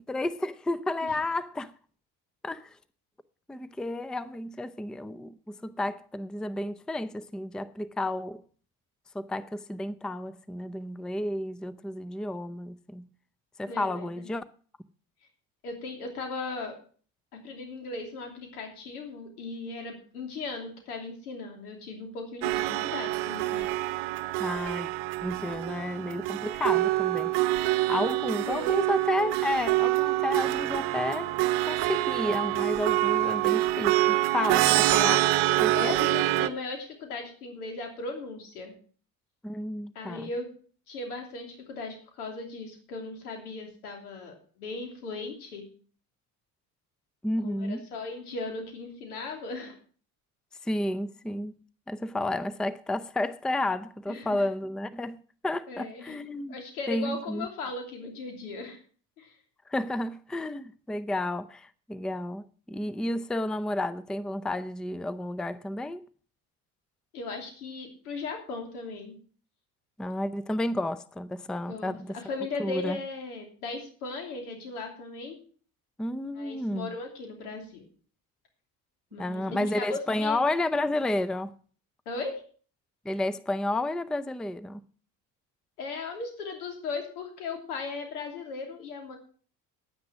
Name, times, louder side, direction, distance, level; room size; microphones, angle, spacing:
voice 1, 0.0-1.7 2.4-2.8 3.5-8.4 9.1-13.1 13.6-14.4 22.8-22.9 24.4-24.9 25.2-31.3 31.7-35.3 35.6-36.0 39.4-40.3 47.2-47.8 50.6-51.6 51.9-56.6 56.9-57.5 59.7-66.1 70.0-72.2 72.6-73.0 76.0-77.0 79.2-81.5 83.0-84.8, left 1 dB, ahead, 0.5 m, -31 dB
voice 2, 13.7-14.4 15.6-16.7 17.4-23.7 27.9-28.1 28.5-28.8 35.5-38.7 39.9-40.5 40.9-45.6 47.4-49.8 54.1-54.4 55.7-56.1 56.5-58.8 59.2-59.3 67.1-69.2 71.7-75.4 76.4-77.8 79.1-80.4 82.0-82.3 85.8-89.2, left 3 dB, 85° left, 3.0 m, -37 dB
sound 1, 22.4-36.5, right 17 dB, 65° right, 0.9 m, -26 dB
9.6 x 9.5 x 6.1 m
hypercardioid pair, 70°, 44 cm